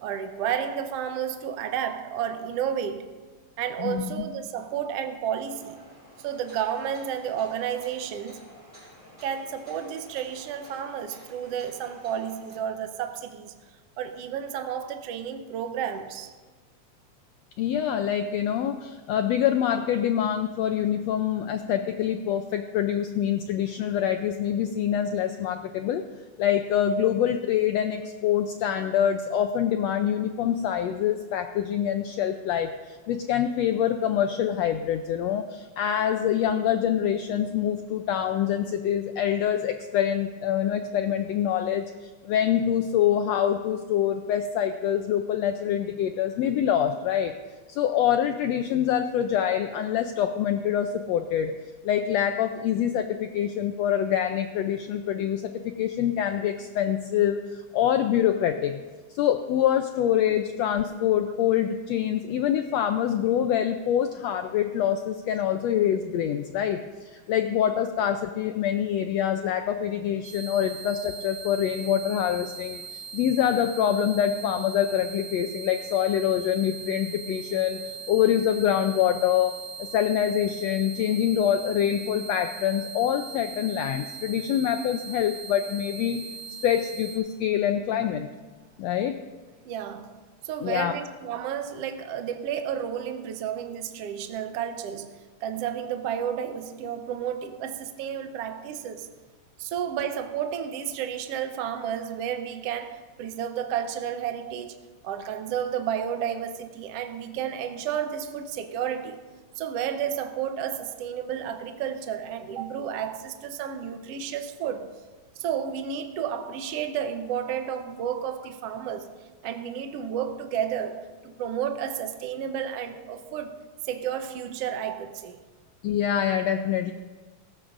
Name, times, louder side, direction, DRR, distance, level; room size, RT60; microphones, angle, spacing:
voice 1, 0.0-3.1 3.6-5.8 6.2-8.5 9.2-13.5 14.0-16.3 89.6-90.2 90.4-99.1 99.6-104.7 105.0-109.2 109.6-114.9 115.4-119.1 119.4-123.6 123.8-125.4, right 9 dB, 70° right, 7 dB, 1.5 m, -31 dB
voice 2, 3.8-4.1 17.6-26.0 26.4-47.3 47.7-51.5 51.8-58.8 59.2-66.8 67.1-72.8 73.1-77.8 78.1-86.3 86.6-88.3 88.8-89.2 90.6-90.9 125.8-126.9, left 10 dB, 85° left, 7 dB, 1.5 m, -25 dB
sound 1, 5.5-12.6, equal, 15° right, 5.5 m, -51 dB
sound 2, 70.2-87.2, right 5 dB, 50° right, 3.8 m, -40 dB
18.5 x 16.0 x 2.5 m, 1.3 s
omnidirectional pair, 3.6 m